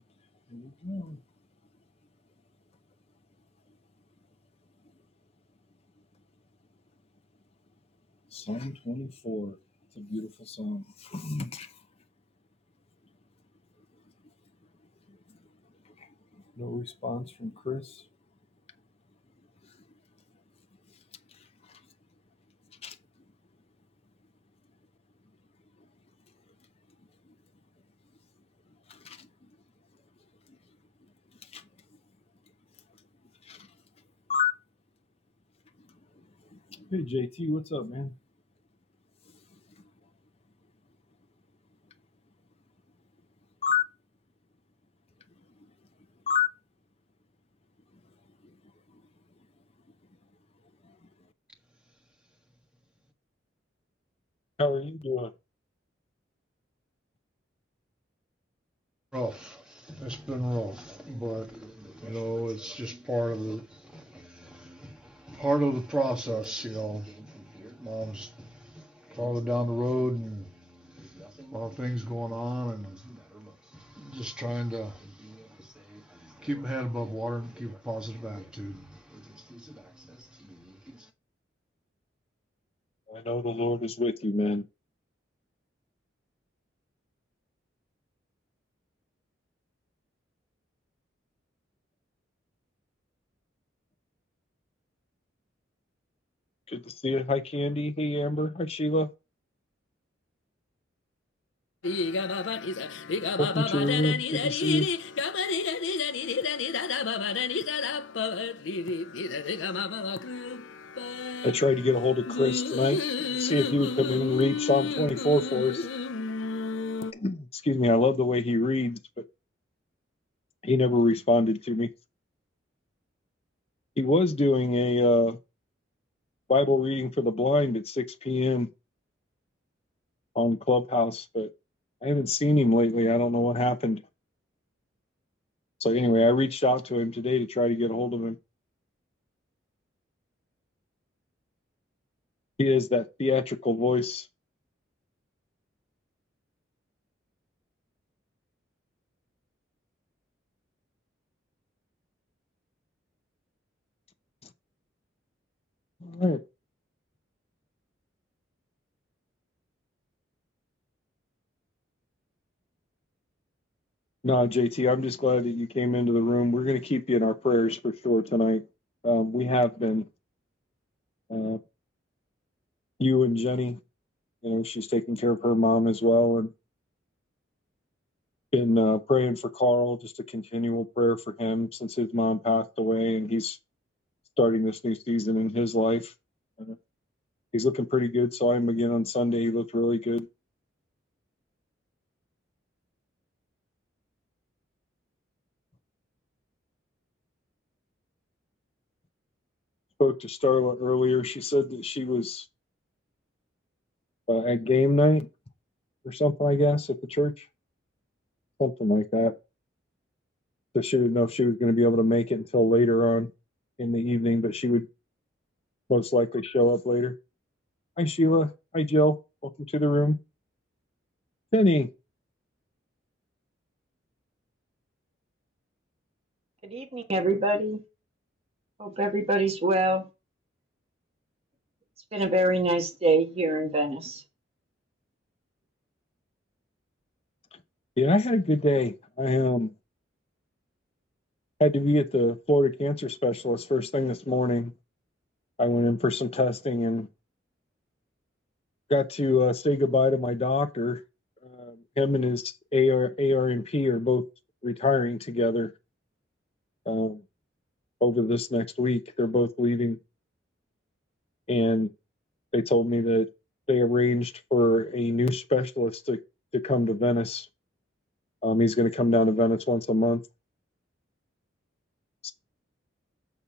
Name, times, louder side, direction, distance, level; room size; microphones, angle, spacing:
voice 1, 0.5-1.2 8.3-9.5 10.0-10.8 11.1-11.7 16.6-17.8 22.8-22.9 34.3-34.5 36.9-38.1 43.6-43.8 46.3-46.5 54.6-55.3 83.1-84.6 96.7-99.1 103.4-104.9 111.4-113.0 113.3-115.9 117.1-119.0 120.6-121.9 124.0-125.4 126.5-128.7 130.4-131.5 132.0-134.0 135.8-138.4 142.6-144.2 156.0-156.4 164.2-168.6 169.0-170.0 171.3-171.6 173.0-173.8 174.4-176.5 178.5-183.6 184.4-186.1 186.6-186.8 187.5-190.3 200.0-202.4 204.3-205.3 206.0-207.3 208.6-209.3 210.7-213.3 213.8-214.9 215.9-217.1 218.0-219.1 219.7-220.2 221.5-221.9 238.0-239.7 241.6-244.7 245.6-247.1 248.9-251.0 251.4-254.2 254.6-255.7 256.9-257.2 258.0-260.0 261.5-261.9 262.5-263.3 263.7-266.2 266.6-267.5 268.4-270.2 272.2-272.3, left 2 dB, 30° left, 0.7 m, -25 dB
voice 2, 59.1-81.1, equal, 5° right, 1.4 m, -34 dB
sound 1, 101.8-117.1, left 5 dB, 80° left, 0.6 m, -31 dB
voice 3, 226.6-227.8 228.8-230.0 232.1-234.2, right 1 dB, 30° right, 1.5 m, -25 dB
6.9 x 4.2 x 5.9 m
head